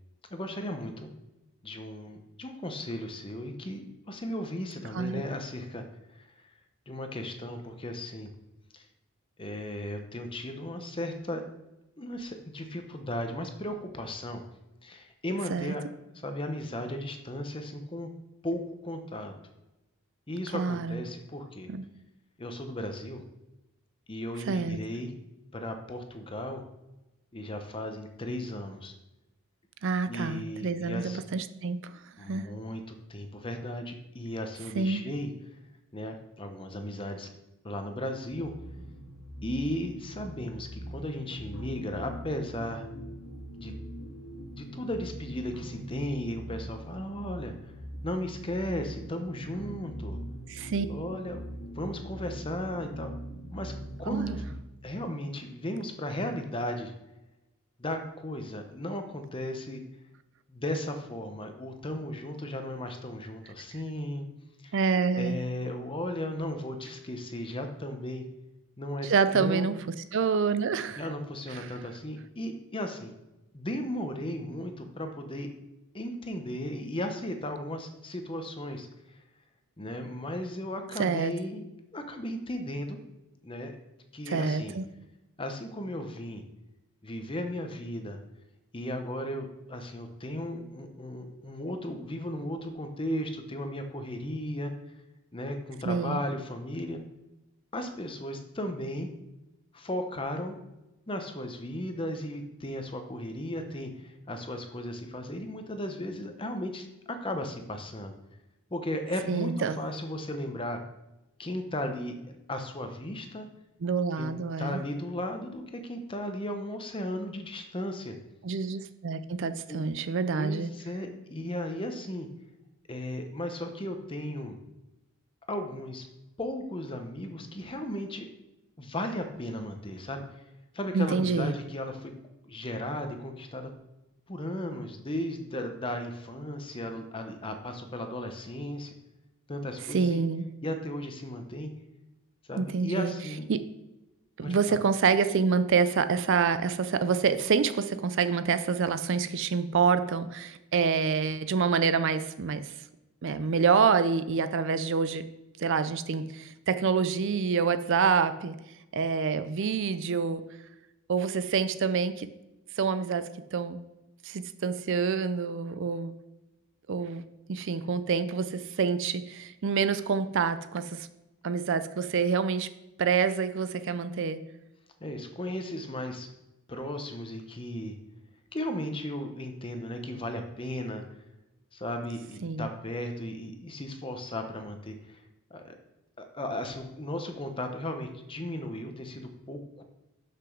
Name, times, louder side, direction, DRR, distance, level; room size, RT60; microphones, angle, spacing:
voice 1, 0.3-1.1 1.6-5.8 6.1-6.3 6.9-8.3 8.7-8.8 9.4-11.4 12.0-14.4 14.8-15.8 16.2-18.1 18.4-19.3 20.3-21.7 22.4-23.2 24.1-25.1 25.5-26.6 27.3-28.9 30.1-31.2 32.2-35.3 35.9-37.3 37.6-38.5 39.4-42.8 43.6-43.7 44.5-47.7 48.0-50.2 50.9-51.5 51.7-53.1 53.5-53.7 54.0-56.9 57.8-59.8 60.5-64.3 64.6-64.8 65.2-68.2 68.8-69.1 69.3-69.7 71.0-73.1 73.5-75.5 75.9-79.2 79.8-81.6 81.9-83.0 83.4-83.7 84.1-84.8 85.4-86.4 87.0-88.2 88.7-94.7 95.3-97.0 97.7-99.1 99.7-100.5 101.1-108.1 108.7-110.8 111.4-113.5 114.2-114.3 114.6-118.1 119.7-119.8 120.4-122.3 122.9-124.6 125.5-126.0 126.4-128.3 128.8-130.4 130.7-132.1 132.4-133.7 134.3-138.9 139.5-140.2 140.6-141.7 142.5-143.5 144.4-144.8 175.0-176.3 176.7-178.0 178.5-181.0 181.7-185.2 185.5-185.8 186.2-189.8, left 1 dB, 25° left, 6 dB, 0.8 m, -36 dB
voice 2, 20.5-21.0 21.7-21.8 24.5-24.8 29.8-32.0 32.3-32.5 34.7-35.0 50.5-50.9 54.1-54.4 64.7-65.4 69.0-69.7 70.1-71.0 71.5-71.7 81.0-81.3 84.3-84.9 95.9-96.2 109.3-109.8 113.8-114.8 118.4-120.7 130.9-131.5 139.9-140.4 142.6-143.1 143.5-143.6 144.4-152.7 153.2-155.2 155.6-158.5 158.9-160.4 161.1-162.3 162.8-163.8 164.2-166.1 166.9-167.2 167.5-171.1 171.4-172.7 173.0-174.4 182.4-182.7, right 5 dB, 55° right, 12 dB, 0.4 m, -27 dB
sound 1, 38.3-54.4, equal, 90° left, 2.0 m, -42 dB
6.1 x 6.0 x 6.0 m, 0.98 s
head